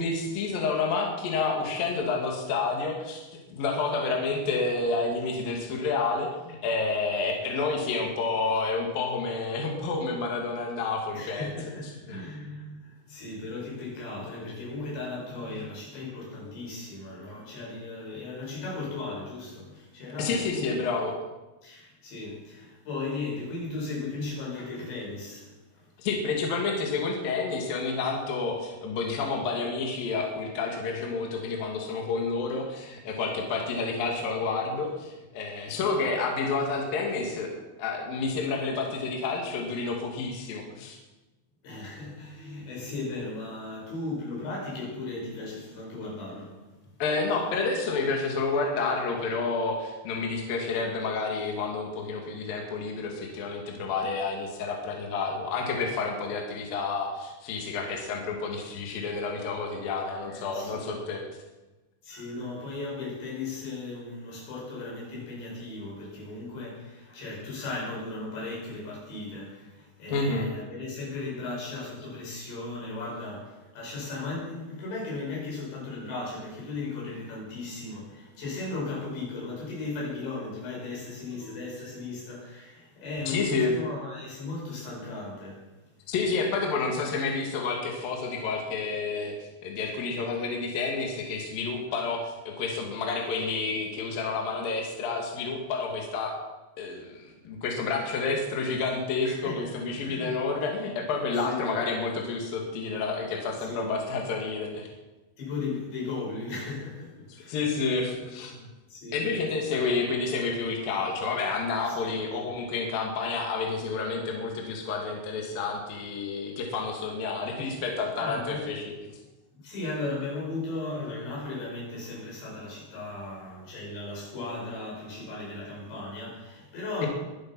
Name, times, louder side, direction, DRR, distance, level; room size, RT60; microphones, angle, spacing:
voice 1, 0.0-11.5 12.1-12.2 20.2-21.1 26.0-37.5 37.8-41.0 47.0-61.2 70.1-70.5 83.3-83.7 86.1-96.4 96.8-104.9 107.3-108.7 109.1-119.0 127.0-127.1, left 4 dB, 60° left, 1 dB, 3.3 m, -29 dB
voice 2, 11.1-20.8 21.6-25.6 35.7-35.9 41.6-46.6 60.3-61.0 62.0-85.6 99.2-100.5 101.4-101.7 103.6-104.0 105.4-107.6 108.9-109.4 109.7-109.9 111.8-112.3 118.2-118.7 119.5-127.1, left 3 dB, 85° left, -4 dB, 7.5 m, -36 dB
22.5 x 8.1 x 5.9 m, 1.1 s
omnidirectional pair, 5.0 m